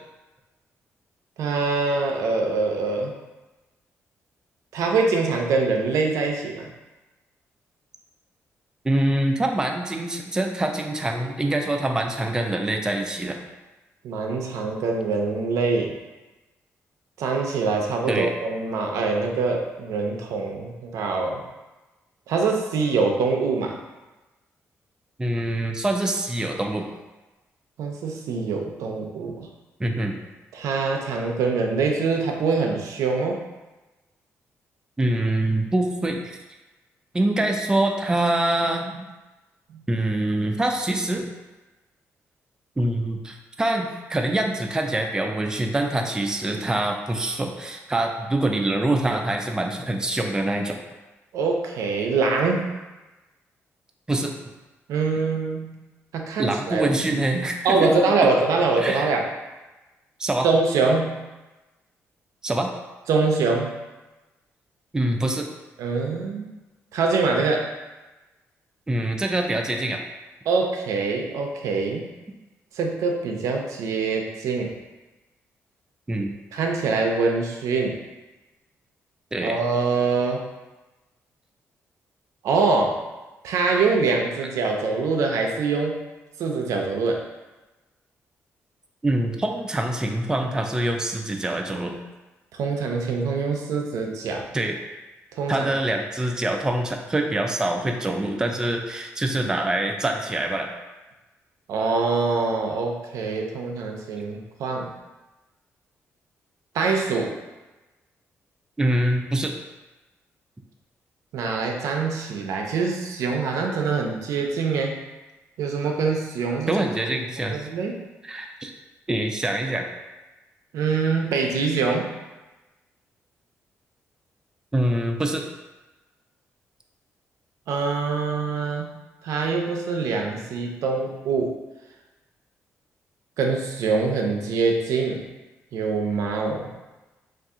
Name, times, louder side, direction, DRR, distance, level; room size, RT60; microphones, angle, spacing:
voice 1, 1.4-3.1 4.7-6.7 14.0-15.9 17.2-21.4 22.3-23.8 27.8-29.5 30.5-33.4 37.4-37.5 39.7-39.8 51.3-52.7 54.9-55.7 56.1-57.2 57.6-59.3 60.4-61.2 63.1-63.8 65.8-66.5 66.9-67.7 70.5-72.0 72.7-74.7 76.5-78.0 79.4-80.4 82.4-83.0 83.4-86.0 86.4-87.2 92.5-94.4 95.3-95.7 101.7-104.9 106.7-107.3 111.3-114.9 115.6-116.9 117.5-118.0 120.7-122.1 127.7-129.0 129.2-131.5 133.4-135.3 135.7-136.7, right 4 dB, 85° right, 2 dB, 0.4 m, -24 dB
voice 2, 8.8-13.4 18.1-18.3 25.2-26.9 29.8-30.2 35.0-36.4 37.1-39.0 39.9-41.3 42.8-50.8 54.1-54.4 56.4-57.9 58.8-59.1 60.2-60.5 62.4-62.7 64.9-65.5 68.9-70.0 76.1-76.3 79.3-79.6 89.0-92.0 94.5-94.8 95.5-100.7 108.8-109.5 116.7-117.7 118.2-118.7 119.1-119.9 124.7-125.5, right 1 dB, 15° right, 3 dB, 0.3 m, -25 dB
2.7 x 2.4 x 3.6 m, 1.1 s
cardioid pair, 90°, 5 cm